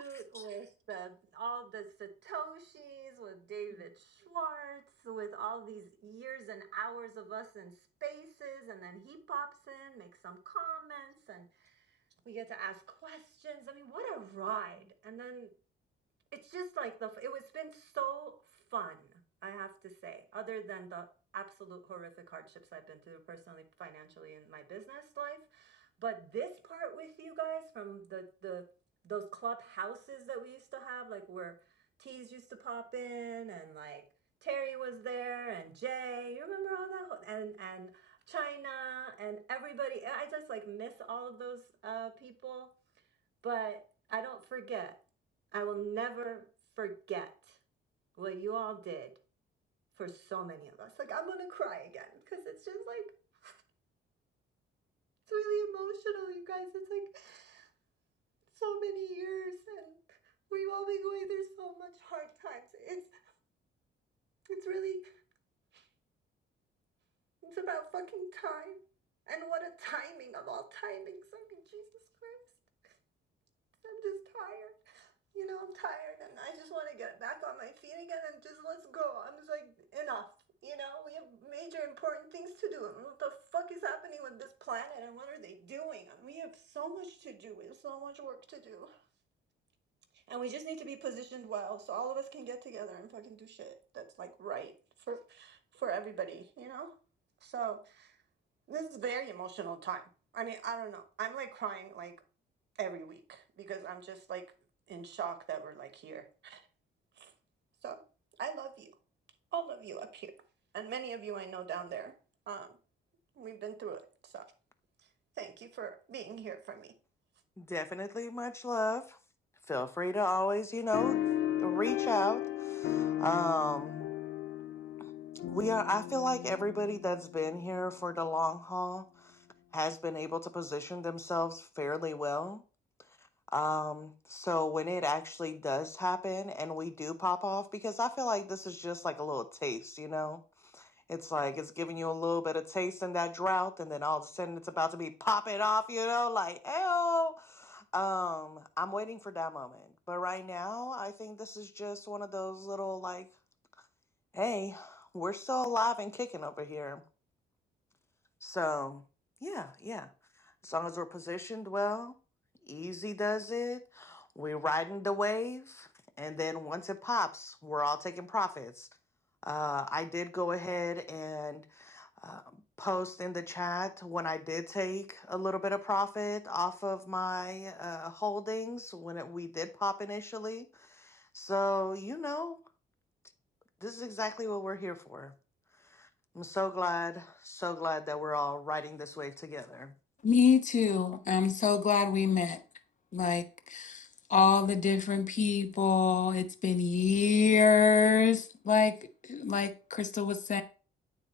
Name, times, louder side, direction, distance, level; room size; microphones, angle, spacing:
voice 1, 0.0-7.7 8.0-11.5 12.2-15.5 16.3-18.4 18.7-19.1 19.4-28.6 29.0-31.6 32.0-34.0 34.4-42.7 43.4-43.8 44.1-45.0 45.5-46.4 46.8-47.6 48.2-49.1 50.0-53.1 53.4-53.6 55.3-57.7 58.6-60.2 60.5-63.0 64.5-65.2 65.7-65.8 67.4-68.8 69.3-71.8 72.2-72.4 73.8-80.3 80.6-89.0 90.3-94.7 95.1-96.9 97.4-98.2 98.7-102.2 102.8-104.5 104.9-106.6 107.2-107.3 107.8-108.0 108.4-108.9 109.5-110.3 110.7-112.1 112.5-112.8 113.4-114.4 115.4-116.9, right 7 dB, 60° right, 1.1 m, -41 dB
voice 2, 117.6-119.2 119.7-121.2 121.6-124.1 125.0-125.1 125.5-129.3 129.7-132.6 133.5-140.4 140.7-153.3 154.3-157.0 158.4-159.0 159.4-160.1 160.6-162.1 162.6-165.9 166.2-168.9 169.4-172.4 172.8-182.6 183.8-185.3 186.0-186.1 186.3-189.9, left 2 dB, 15° left, 0.9 m, -34 dB
sound 1, 120.9-127.8, left 12 dB, 80° left, 0.7 m, -35 dB
voice 3, 190.2-192.6 193.1-193.4 193.7-199.0 199.2-200.6, left 6 dB, 40° left, 0.9 m, -26 dB
9.0 x 3.9 x 4.1 m
cardioid pair, 90°, 20 cm